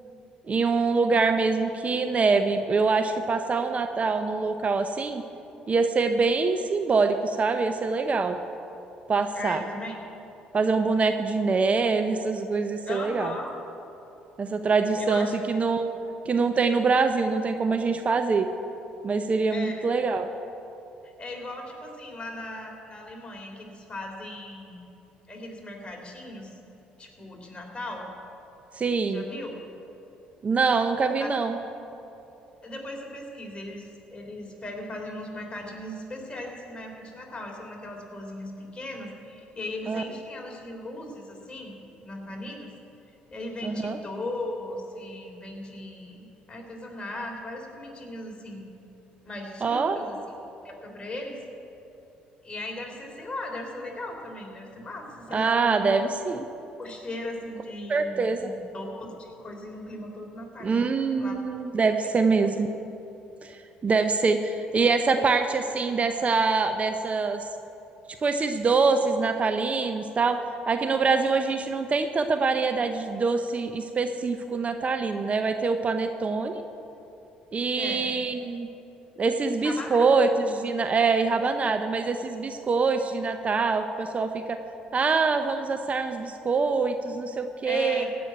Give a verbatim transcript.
em um lugar mesmo que neve. Eu acho que passar o Natal num local assim ia ser bem simbólico, sabe? Ia ser legal É, passar. também. Fazer um boneco de neve, essas coisas ia ser legal. Aham. Essa Eu tradição assim acho. que não, que não tem no Brasil, não tem como a gente fazer. Mas seria muito É, legal. é igual, tipo assim, lá na, na Alemanha, que eles fazem aqueles mercadinhos, tipo, de Natal. Você já Sim. viu? Não, nunca vi não. A- Depois você pesquisa, eles, eles pegam e fazem uns mercadinhos especiais assim, na época de Natal. Aí são naquelas ruazinhas pequenas, e aí eles Ah, enchem elas de luzes, assim, natalinas. E aí vende aham. doce, vende artesanato, várias comidinhas assim, mais típicas, Ó, assim, época pra eles. E aí deve ser, sei lá, deve ser legal também, deve ser massa. Você ah, sentir deve sim. o cheiro, assim, Com de, certeza. de doce, de coisa e um clima todo natalino lá. Hum, deve ser mesmo. Deve ser. E essa parte assim dessa dessas tipo esses doces natalinos, tal. Aqui no Brasil a gente não tem tanta variedade de doce específico natalino, né? Vai ter o panetone É, e esses e rabanada. biscoitos de na- é, e rabanada, mas esses biscoitos de Natal, que o pessoal fica, ah, vamos assar uns biscoitos, não sei o quê. É,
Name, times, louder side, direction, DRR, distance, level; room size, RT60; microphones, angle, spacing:
voice 1, 0.5-5.2 5.7-8.4 9.1-9.6 10.5-13.3 14.4-15.9 16.3-18.5 19.0-20.3 28.8-29.2 30.4-31.6 39.9-40.0 43.6-44.0 49.6-50.0 55.3-56.4 57.9-58.5 60.6-62.7 63.4-67.5 68.2-76.6 77.5-78.7 79.2-84.6 84.9-88.0, right 4 dB, 35° right, 8 dB, 0.8 m, -24 dB
voice 2, 9.3-10.0 12.9-13.5 15.0-15.3 19.5-19.8 21.0-24.8 25.3-26.5 27.0-28.1 29.1-29.6 31.2-31.3 32.6-41.7 42.0-42.7 43.3-48.7 49.2-50.2 50.6-51.4 52.4-56.0 56.8-61.4 62.0-62.5 77.7-78.1 79.6-80.1 87.6-88.1, left 1 dB, 25° left, 1 dB, 3.3 m, -38 dB
16.0 x 6.3 x 9.2 m, 2.9 s
hypercardioid pair, 55°, 4 cm